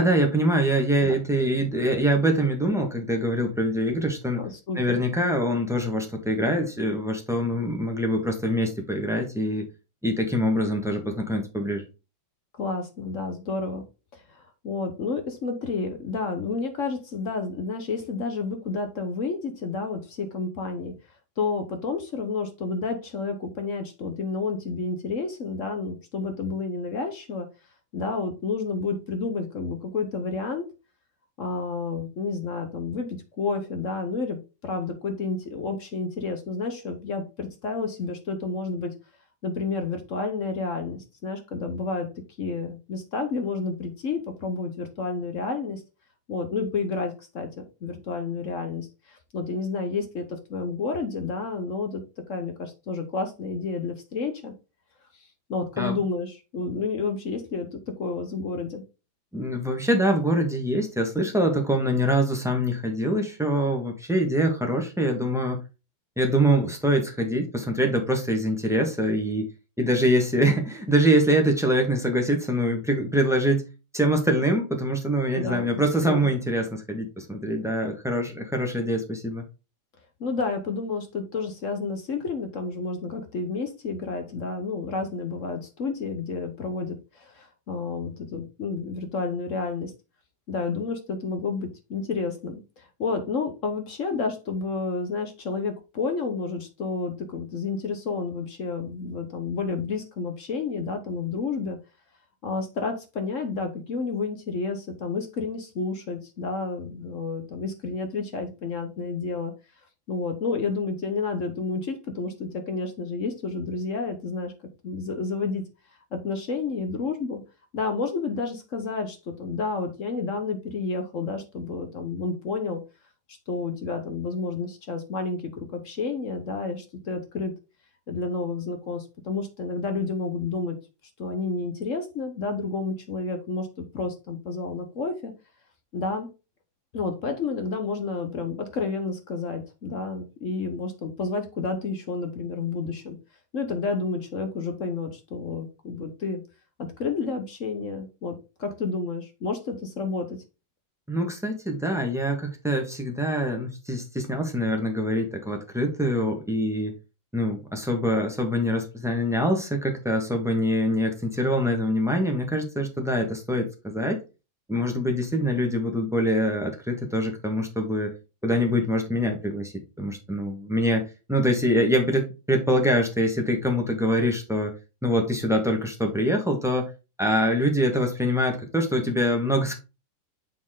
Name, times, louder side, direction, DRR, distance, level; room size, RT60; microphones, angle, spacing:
voice 1, 0.0-4.4 4.8-9.7 10.0-11.8 55.8-56.0 59.3-65.6 66.2-69.5 69.8-73.7 73.9-79.4 151.1-156.9 157.3-164.2 164.7-168.1 168.4-174.7 175.0-176.9 177.2-179.7, equal, ahead, 3 dB, 1.1 m, -24 dB
voice 2, 4.4-5.0 12.6-13.8 14.1-20.9 21.4-27.5 27.9-30.6 31.4-38.9 39.4-42.1 42.4-45.8 46.3-52.0 52.3-54.5 55.5-58.8 75.3-76.3 80.2-89.9 90.5-101.8 102.4-109.5 110.1-114.5 114.8-115.6 116.1-117.4 117.7-122.8 123.3-127.5 128.1-130.8 131.2-135.3 135.9-136.3 136.9-143.2 143.5-146.4 146.8-150.4, left 4 dB, 50° left, 6 dB, 1.0 m, -30 dB
7.2 x 4.3 x 3.7 m, 0.29 s
omnidirectional pair, 2.3 m